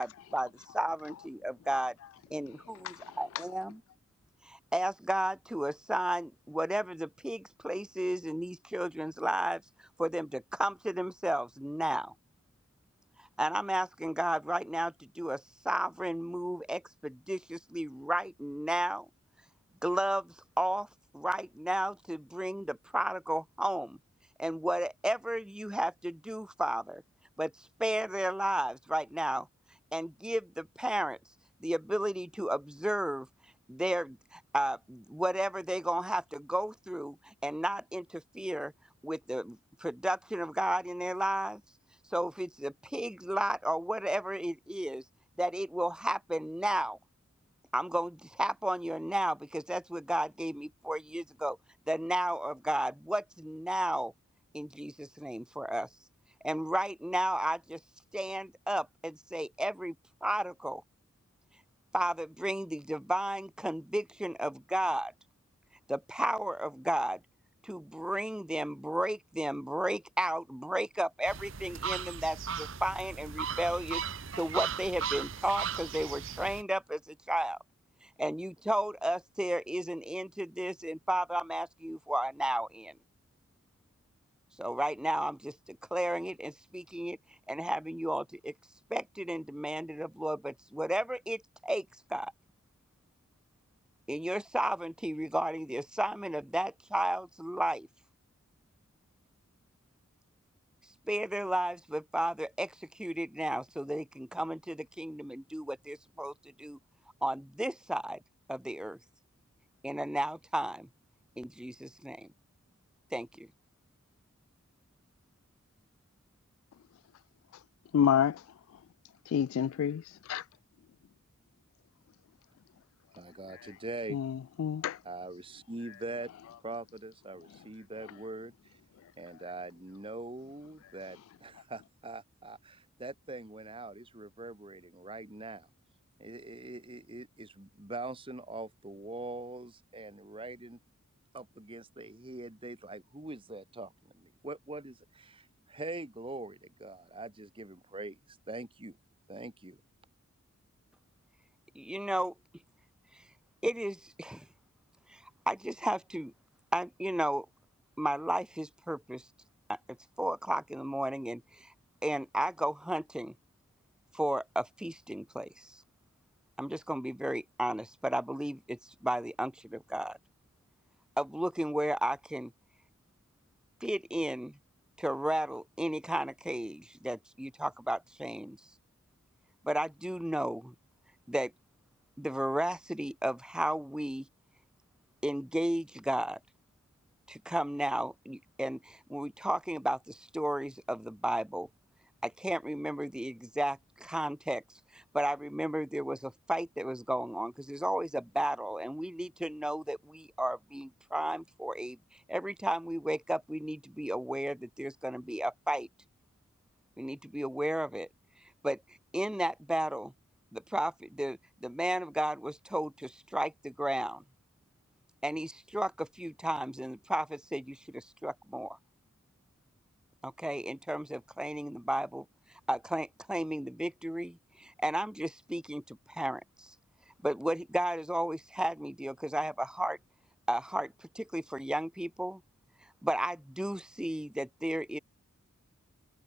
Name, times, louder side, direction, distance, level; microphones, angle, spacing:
voice 1, 0.0-2.0 2.3-3.8 4.5-9.6 10.0-12.1 13.2-19.1 19.8-20.9 21.1-24.0 24.4-27.0 27.4-29.5 29.9-31.2 31.6-33.3 33.7-38.7 39.0-41.6 42.1-45.0 45.4-47.0 47.7-51.6 51.9-54.1 54.5-55.9 56.4-57.8 58.1-59.9 60.2-60.8 61.9-65.1 65.9-67.2 67.6-74.0 74.3-77.6 78.2-82.9 84.6-87.2 87.5-88.5 88.9-92.3 94.1-97.9 101.1-106.8 107.2-108.2 108.5-109.0 109.8-110.9 111.4-112.3 113.1-113.5 151.7-152.3 153.6-154.5 155.1-155.2 155.5-156.3 156.7-157.5 158.0-159.2 159.7-159.8 160.2-161.7 162.0-163.3 164.1-165.8 166.6-170.2 171.2-172.5 173.8-174.5 175.0-178.6 179.6-180.7 181.3-181.5 182.2-184.3 185.2-186.4 187.3-191.7 192.2-194.6 194.9-202.0 202.3-205.9 207.0-208.1 208.6-208.8 209.1-210.1 210.5-214.2 215.2-218.8 220.2-222.2 222.7-226.7 227.2-230.0 230.5-232.4 233.0-235.0, right 1 dB, 5° right, 0.5 m, -33 dB
sound 1, 71.3-76.6, right 7 dB, 60° right, 1.3 m, -37 dB
voice 2, 117.9-118.4 119.3-120.4 124.1-124.3 124.6-125.0, left 8 dB, 75° left, 0.3 m, -28 dB
voice 3, 123.1-124.2 125.0-126.3 126.6-128.8 129.2-135.7 136.2-140.8 141.3-149.0 149.3-149.8, right 2 dB, 25° right, 1.6 m, -43 dB
head